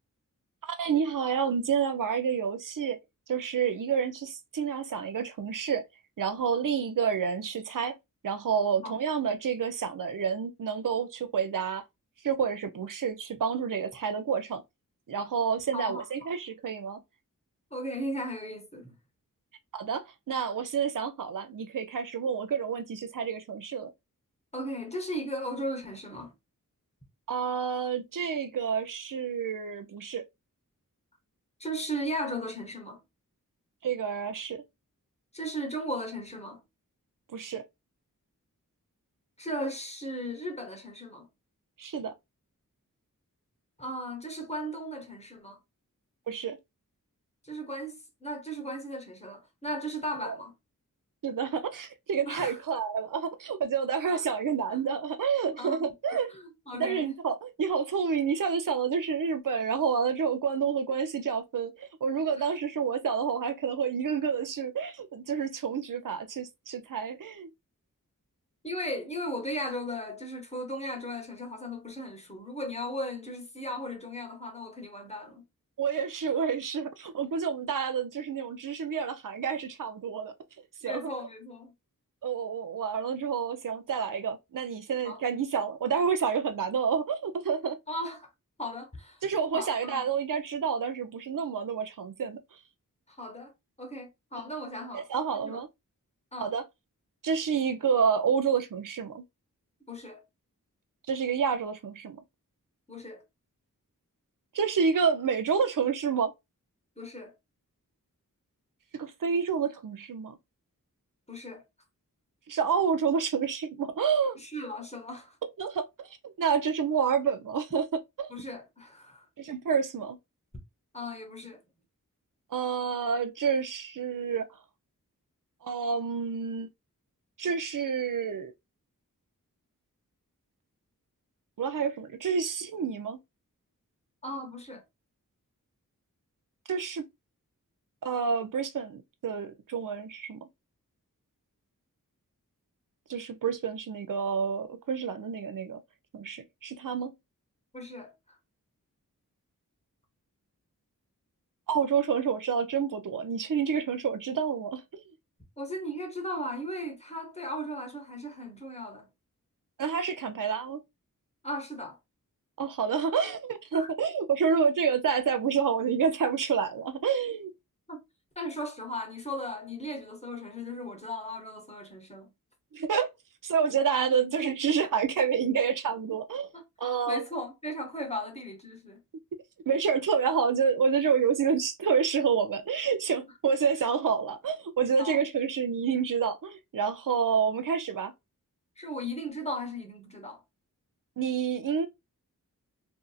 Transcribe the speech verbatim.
哎，你好呀！我们今天来玩儿一个游戏，就是一个人去尽量想一个城市，然后另一个人去猜，然后同好，样的，这个想的人能够去回答是或者是不是，去帮助这个猜的过程。然后现在好，我好，好先开始，可以吗？，OK，听起来很有意思。好的，那我现在想好了，你可以开始问我各种问题去猜这个城市了。OK，这是一个欧洲的城市吗？呃，这个是不是？这是亚洲的城市吗？这个是这是中国的城市吗？不是？这是日本的城市吗？是的，啊、这是关东的城市吗？不是？这是关西，那这是关西的城市了。那这是大阪吗？是的，这个太快了，我觉得我待会儿要想一个男的。啊但是，OK，你好，你好聪明，你一下就想到就是日本，然后完了之后关东和关西这样分。我如果当时是我想的话，我还可能会一个个的去，就是穷举法去去猜。因为因为我对亚洲的，就是除了东亚之外的城市好像都不是很熟。如果你要问就是西亚或者中亚的话，那我肯定完蛋了。我也是，我也是，我估计我们大家的就是那种知识面儿的涵盖是差不多的。行，没错，没错。呃，我我完了之后，行，再来一个。那你现在该好，你想了，我待会儿会想一个很难的哦。啊，好的，就是我会好，想一个大家嗯。都应该知道，但是不是那么那么常见的。好的，OK，好，那我想好了，先想好开始吧。了吗？好嗯，的，这是一个欧洲的城市吗？不是，这是一个亚洲的城市吗？不是，这是一个美洲的城市吗？不是，是个非洲的城市吗？不是，这是澳洲的城市吗？是了，是了，那这是墨尔本吗？不是，这是 Perth 吗？嗯，也不是，呃，这是，嗯，这是，除了还有什么？这是悉尼吗？啊，不是，这是呃，Brisbane 的中文是什么？就是 Brisbane 是那个昆士兰的那个那个城市，是它吗？不是，澳洲城市我知道真不多，你确定这个城市我知道吗？我觉得你应该知道吧，因为它对澳洲来说还是很重要的。那它是坎培拉吗？啊，是的，哦，好的。我说如果这个再再不是的话，我就应该猜不出来了。但是说实话，你说的，你列举的所有城市，就是我知道的澳洲的所有城市了。所以我觉得大家的就是知识涵盖面应该也差不多。呃，没错，非常匮乏的地理知识。没事儿，特别好，就我觉得这种游戏就特别适合我们。行，我现在想好了，我觉得这个好，城市你一定知道。然后我们开始吧。是我一定知道还是一定不知道？你应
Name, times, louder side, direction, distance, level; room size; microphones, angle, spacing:
voice 1, 0.6-3.0 3.3-5.8 6.2-8.0 8.2-11.8 12.2-14.6 15.1-17.0 19.7-23.9 27.3-30.2 33.8-34.6 37.3-37.6 41.8-42.1 46.3-46.6 50.3-50.4 51.2-56.3 56.7-67.5 75.8-80.3 80.8-81.1 82.2-87.8 89.2-92.4 94.9-95.7 96.4-96.6 97.2-99.2 101.1-102.2 104.5-106.3 109.0-110.4 112.5-114.4 115.6-118.3 119.4-120.2 122.5-124.5 125.6-126.7 127.4-128.5 131.6-133.2 136.7-137.1 138.0-140.4 143.1-145.8 146.1-147.1 151.7-155.0 159.8-160.8 162.6-167.5 172.7-173.1 173.4-176.5 176.8-177.3 179.7-188.1 191.2-191.9, right 6 dB, 65° right, 0.5 m, -29 dB
voice 2, 15.7-16.3 17.7-18.9 24.5-26.3 31.6-33.0 35.3-36.6 39.4-41.3 43.8-45.6 47.4-50.5 52.3-52.6 54.1-54.3 55.6-55.9 56.3-57.1 62.3-62.5 68.6-75.4 80.9-81.7 85.0-85.2 87.9-88.3 88.6-89.2 89.5-90.1 93.1-93.5 93.8-95.1 95.3-95.6 96.3-96.5 99.9-100.2 102.9-103.2 107.0-107.3 111.3-111.6 114.4-115.4 118.3-119.2 120.9-121.6 134.2-134.8 147.7-148.4 155.6-159.1 161.4-162.0 163.7-163.9 167.9-168.0 168.4-172.3 176.5-179.0 185.0-185.2 188.8-190.4, equal, 20° left, 0.9 m, -37 dB
2.7 x 2.5 x 2.3 m
wide cardioid pair, 50°, 35 cm